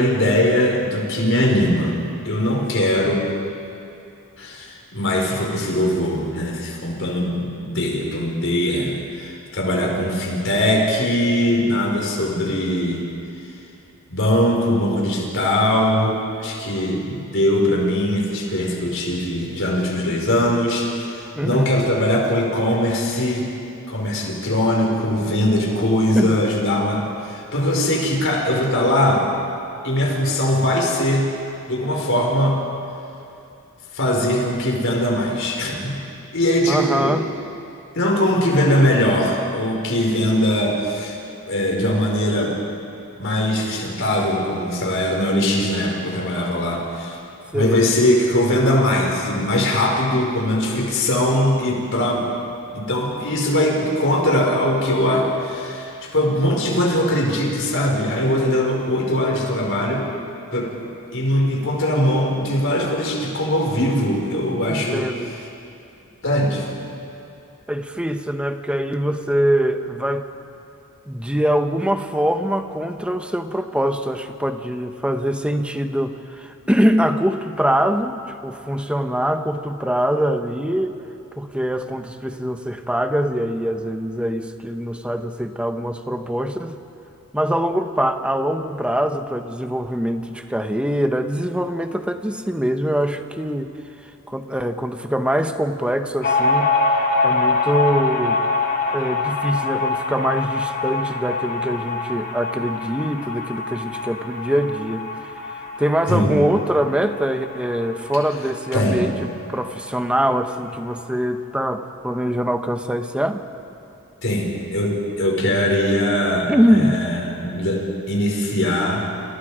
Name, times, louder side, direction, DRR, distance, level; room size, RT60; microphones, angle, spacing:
voice 1, 0.0-2.0 2.2-3.3 4.4-13.0 14.1-23.5 23.9-29.3 29.8-31.3 31.7-32.6 33.9-36.0 36.3-37.2 37.9-41.2 41.5-42.6 43.2-47.2 47.5-52.2 52.7-60.0 60.5-60.7 61.1-65.1 66.2-66.7 106.1-106.3 108.7-109.0 114.2-119.1, left 1 dB, 60° left, -1 dB, 5.2 m, -21 dB
voice 2, 21.4-21.8 26.1-26.4 36.7-37.4 47.5-47.8 64.7-65.3 67.7-70.3 71.1-81.0 81.4-86.8 87.3-93.7 94.3-96.7 97.2-98.5 98.9-105.1 105.8-113.5 116.5-117.1, equal, 5° right, 6 dB, 1.1 m, -23 dB
sound 1, 96.2-109.3 109.6-109.7 110.0-110.8, left 3 dB, 45° left, 3.8 m, -24 dB
28.5 x 28.0 x 5.1 m, 2.7 s
head